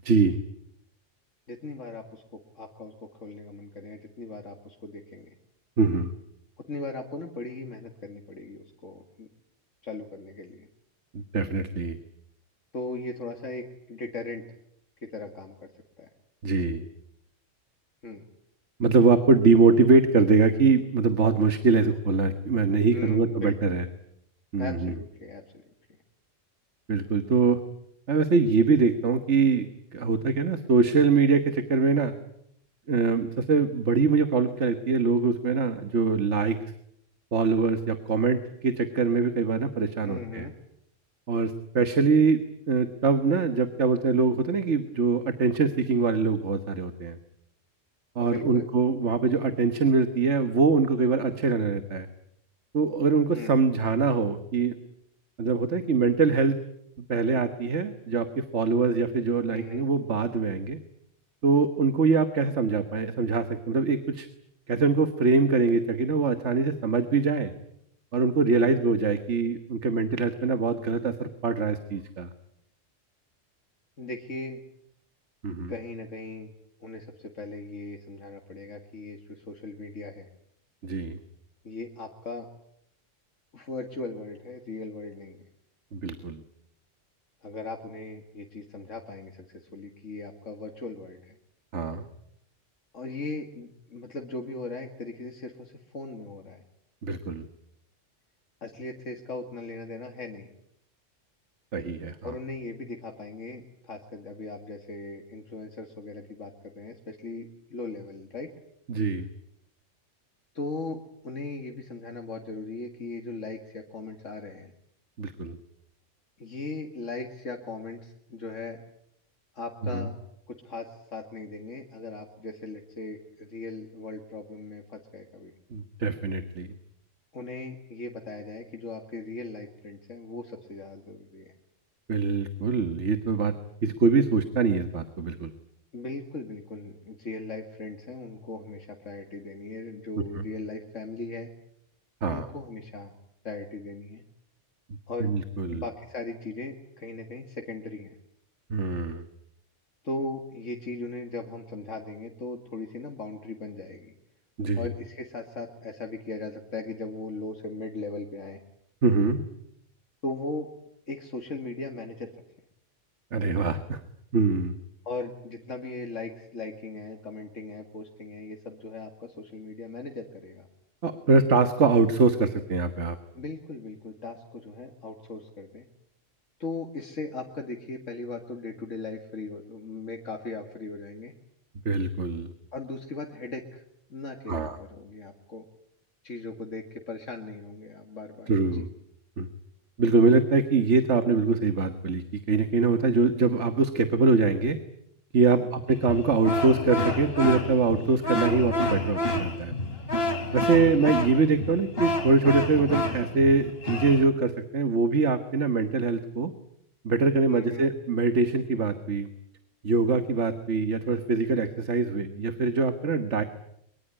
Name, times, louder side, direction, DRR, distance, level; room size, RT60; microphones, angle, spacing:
voice 1, 0.0-0.4 5.8-6.1 11.1-12.0 16.4-16.9 18.8-23.9 24.5-24.9 26.9-27.6 28.1-32.1 32.9-36.6 37.3-40.5 41.3-42.4 42.7-47.2 48.2-52.1 52.7-54.8 55.4-56.6 57.1-60.8 61.4-64.3 64.7-67.5 68.1-72.3 75.4-75.7 80.8-81.2 85.9-86.4 91.7-92.1 97.0-97.5 101.7-102.3 108.9-109.3 115.2-115.6 119.9-120.1 125.7-126.7 132.1-133.5 133.8-135.5 140.4-140.5 142.2-142.5 145.2-145.8 148.7-149.2 154.6-154.9 159.0-159.4 163.3-164.0 164.3-164.8 171.0-173.2 181.9-182.5 184.5-184.8 188.5-188.9 189.4-189.5 190.0-194.8 195.3-199.7 200.5-206.5 207.0-209.3 209.8-213.4, right 4 dB, 65° right, 10 dB, 1.7 m, -23 dB
voice 2, 1.5-5.3 6.6-9.3 9.8-10.7 12.7-14.4 15.0-15.7 16.0-16.1 18.0-18.2 22.9-23.8 24.6-25.7 40.0-40.5 48.2-48.7 53.3-53.6 59.5-59.9 68.5-68.8 74.0-74.6 75.7-76.5 76.8-80.3 81.6-82.5 83.5-85.4 87.4-91.4 92.9-96.6 98.6-100.5 102.2-108.5 110.5-114.7 116.4-118.8 119.5-120.2 120.5-125.5 127.3-131.5 135.9-141.5 142.3-143.1 143.4-144.2 145.1-145.3 145.7-148.2 150.0-154.1 154.7-158.6 160.2-160.7 161.1-162.3 165.0-170.7 173.3-175.9 176.6-181.3 182.7-183.8 184.1-185.6 186.2-188.8 195.5-195.7 200.7-201.4 207.5-207.9, left 3 dB, 75° left, 3 dB, 2.4 m, -38 dB
sound 1, 195.9-204.3, left 1 dB, 50° left, 3.4 m, -29 dB
23.5 x 22.5 x 9.9 m, 0.74 s
omnidirectional pair, 1.3 m